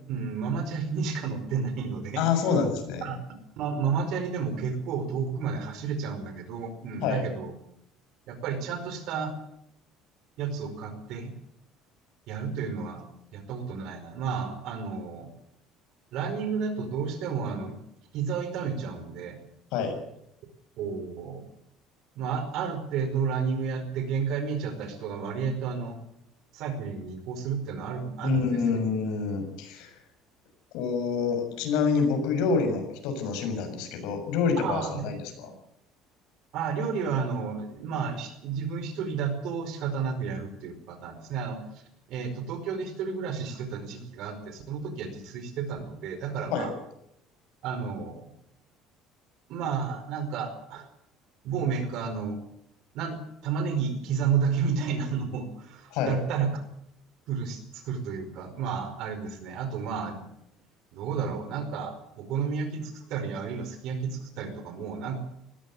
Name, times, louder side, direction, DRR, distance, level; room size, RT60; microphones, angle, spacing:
voice 1, 0.1-2.2 3.0-3.2 3.6-7.5 8.3-9.3 10.4-11.3 12.3-13.0 13.3-15.3 16.1-17.8 18.1-19.4 20.8-21.4 22.1-26.0 26.5-28.6 34.6-35.1 36.5-41.8 42.1-46.7 47.6-48.3 49.5-50.9 51.4-52.4 52.9-56.6 57.3-60.2 60.9-65.2, right 6 dB, 55° right, 9 dB, 4.8 m, -31 dB
voice 2, 2.2-3.0 7.0-7.2 19.7-20.0 28.2-29.9 30.7-35.5 46.5-46.7 55.9-56.2, left 5 dB, 70° left, 5 dB, 6.9 m, -27 dB
20.0 x 16.5 x 8.0 m, 0.75 s
cardioid pair, 165°, 0 cm